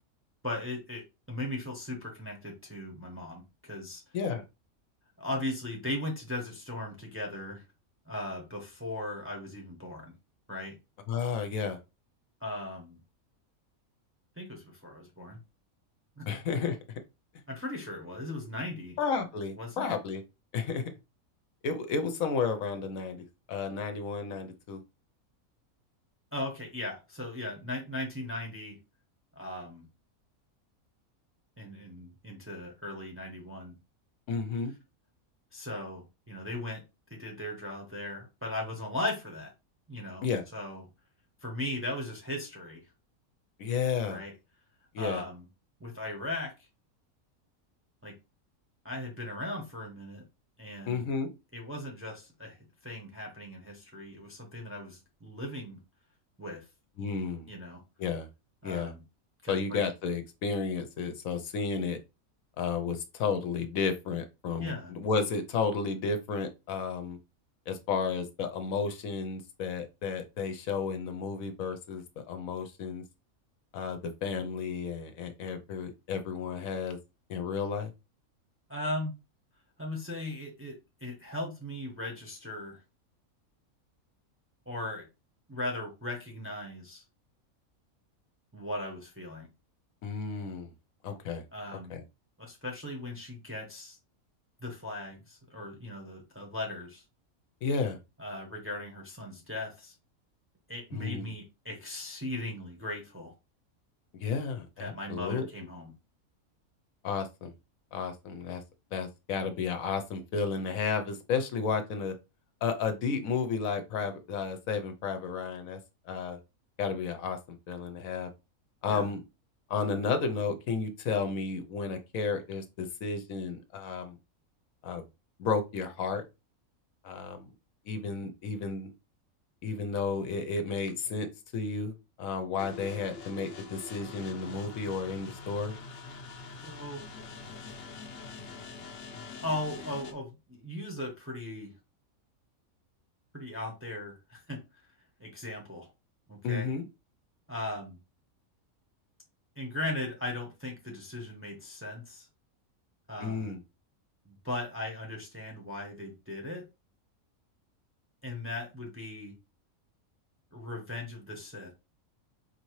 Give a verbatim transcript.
But it it it made me feel super connected to my mom 'cause Yeah. obviously, they went to Desert Storm together, uh, before I was even born, right? Ah, yeah. Um I think it was before I was born. I'm pretty sure it was, it was ninety, Probably, wasn't it? probably. It wa it was somewhere around the nineties, uh, ninety-one, ninety-two. Oh, okay, yeah, so, yeah, nine nineteen ninety, um and and into early ninety one. Mhm. So, you know, they went they did their job there, but I wasn't alive for that, you know? Yeah. So, for me, that was just history. Yeah. Right? Yeah. Um, with Iraq like, I had been around for a minute, and Mhm. it wasn't just a h thing happening in history, it was something that I was living with, Mm. you know? Yeah, yeah. Um, So 'cause you like got to experience it, so seeing it, uh, was totally different from Yeah. was it totally different, um, as far as the emotions that that they show in the movie versus the emotions, uh, the family and and every everyone has in real life? Um, I would say it it it helped me register or rather recognize what I was feeling. Mm, okay, Um, okay. especially when she gets the flags or, you know, the the letters Yeah. uh, regarding her son's deaths, it made Mm. me exceedingly grateful Yeah, that my mother came absolutely. home. Awesome, awesome, that's that's gotta be a awesome feeling to have, especially watching a a a deep movie like Private uh, Saving Private Ryan, that's, uh, gotta be a awesome feeling to have. Yeah. Um, on another note, can you tell me when a character's decision, um, uh, broke your heart? Um, even even even though it it made sense to you, uh, why they had to make the decision in the movie or in the story? So I'll I'll I'll use a pretty pretty out there example, okay? Mhm. Um and granted, I don't think the decision made sense, uh, Mm. but I understand why they did it and that would be Revenge of the Sith.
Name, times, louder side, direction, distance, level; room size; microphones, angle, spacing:
voice 1, 0.4-1.0 1.3-4.0 5.2-7.6 8.1-10.1 10.5-10.8 12.4-13.0 14.4-15.4 16.2-16.3 17.5-19.0 19.6-19.9 26.3-28.8 29.4-29.9 31.6-33.8 35.5-36.8 37.1-39.5 39.9-40.8 41.4-42.8 44.1-44.3 45.0-45.4 45.8-46.5 48.0-48.1 48.8-50.2 50.6-51.1 51.5-52.6 52.8-55.8 56.4-56.6 57.5-57.8 58.6-59.0 59.4-59.8 64.6-64.9 78.7-79.1 79.8-80.8 81.0-82.8 84.7-85.1 85.5-87.0 88.5-89.5 91.5-92.0 92.4-94.0 94.6-97.0 98.2-99.9 100.7-103.3 104.8-105.9 118.9-119.1 136.6-137.1 139.4-141.7 143.3-144.6 145.2-145.9 146.3-146.7 147.5-148.0 149.6-152.3 153.1-153.5 154.3-156.6 158.2-159.3 160.5-161.7, left 1 dB, 10° right, 0.7 m, -38 dB
voice 2, 4.1-4.4 11.1-11.8 16.3-16.8 19.0-20.2 20.5-20.9 21.6-24.8 34.3-34.7 40.2-40.4 43.6-44.2 44.9-45.2 50.9-51.3 57.0-57.5 58.0-58.3 58.6-58.9 59.5-62.0 62.6-67.2 67.7-73.0 73.7-77.0 77.3-77.9 90.0-90.7 91.0-91.4 91.7-92.0 97.6-98.0 100.9-101.3 104.2-105.5 107.0-107.5 107.9-108.6 108.9-112.1 112.6-115.8 116.1-116.4 116.8-117.4 117.7-118.3 118.8-119.2 119.7-124.2 124.8-125.0 125.4-126.2 127.0-127.5 127.9-128.9 129.6-131.3 131.5-135.8 146.4-146.9 153.2-153.6, left 5 dB, 75° left, 1.1 m, -32 dB
sound 1, 132.6-140.1, left 4 dB, 55° left, 0.7 m, -44 dB
4.5 x 2.7 x 3.0 m
omnidirectional pair, 1.5 m